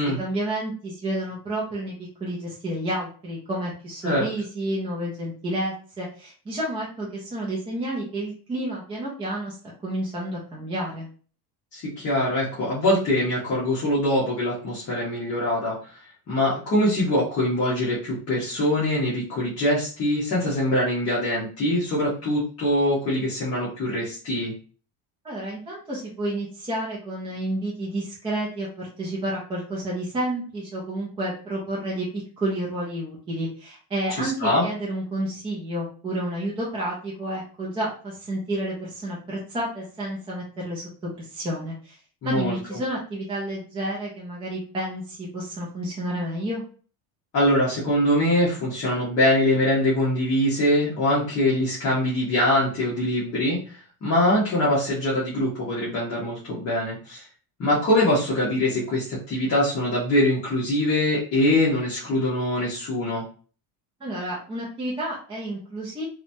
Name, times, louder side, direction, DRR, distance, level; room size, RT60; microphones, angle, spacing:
voice 1, 0.0-1.9 2.2-9.6 9.8-11.1 25.2-42.0 42.2-46.6 64.0-66.0, right 1 dB, 15° right, -5 dB, 0.3 m, -30 dB
voice 2, 11.7-15.8 16.3-24.5 34.1-34.6 42.2-42.8 47.3-57.3 57.6-63.2, left 1 dB, 30° left, -6 dB, 0.8 m, -23 dB
2.9 x 2.2 x 2.5 m, 0.42 s
cardioid pair, 160°, 45 cm